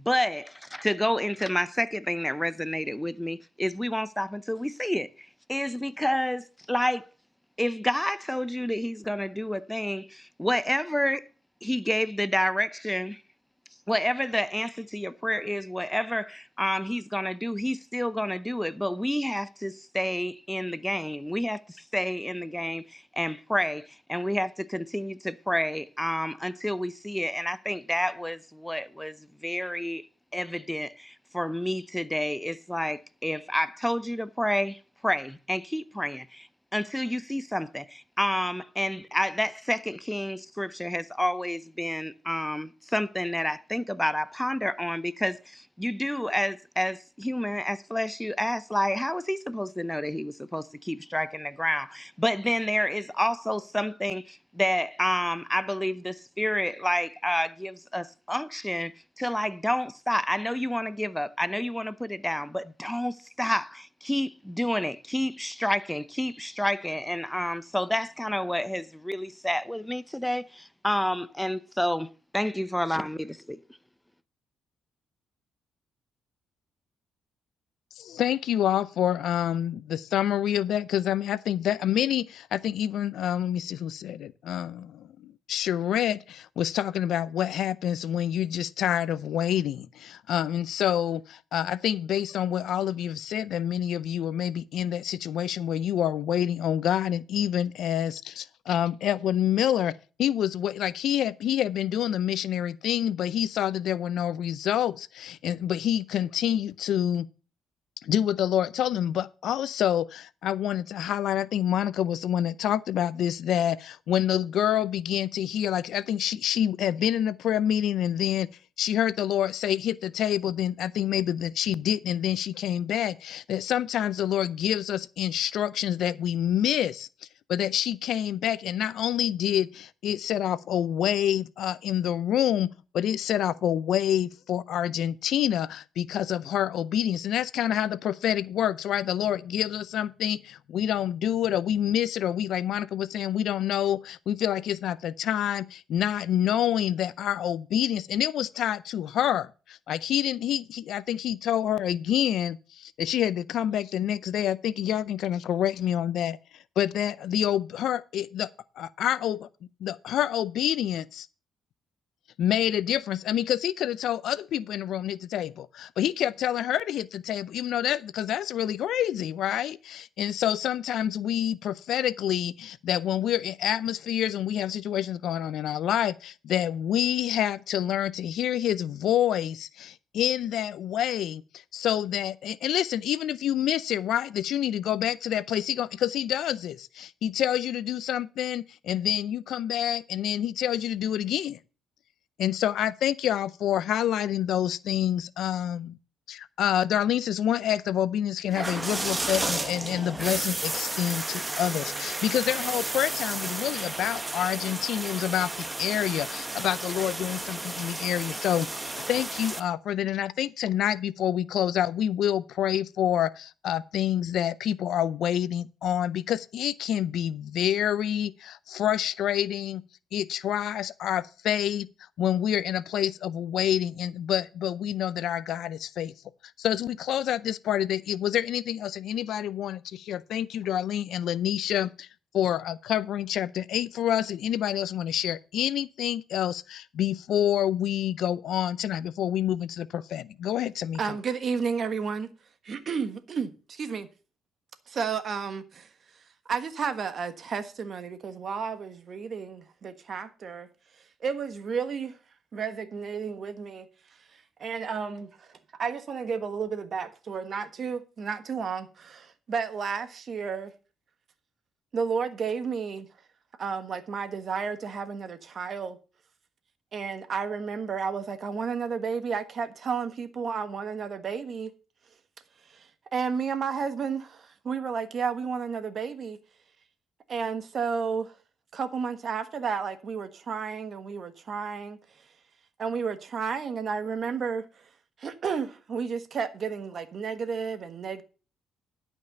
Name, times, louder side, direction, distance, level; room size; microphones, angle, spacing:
voice 1, 0.0-7.1 7.6-11.3 11.6-13.2 13.9-29.2 29.4-30.1 30.3-73.6, left 1 dB, 5° left, 0.6 m, -29 dB
voice 2, 78.0-107.3 108.0-118.5 118.8-127.1 127.5-156.4 156.8-158.5 158.8-159.5 159.8-161.3 162.4-181.4 181.7-191.6 192.4-196.0 196.3-219.8 220.1-221.9 222.2-226.1 226.6-232.1 232.3-241.0, left 10 dB, 75° left, 0.5 m, -27 dB
sound 1, 198.5-209.6, right 2 dB, 15° right, 1.0 m, -33 dB
voice 3, 241.0-242.3 242.6-244.1 244.9-245.9 246.4-250.7 251.2-252.2 252.5-253.9 254.6-260.7 261.9-263.1 263.6-266.0 266.9-271.7 272.7-276.4 277.3-278.4 278.7-282.0 282.8-284.6 285.2-288.2, right 6 dB, 50° right, 1.3 m, -32 dB
12.0 x 5.4 x 6.8 m
cardioid pair, 90°, 0 cm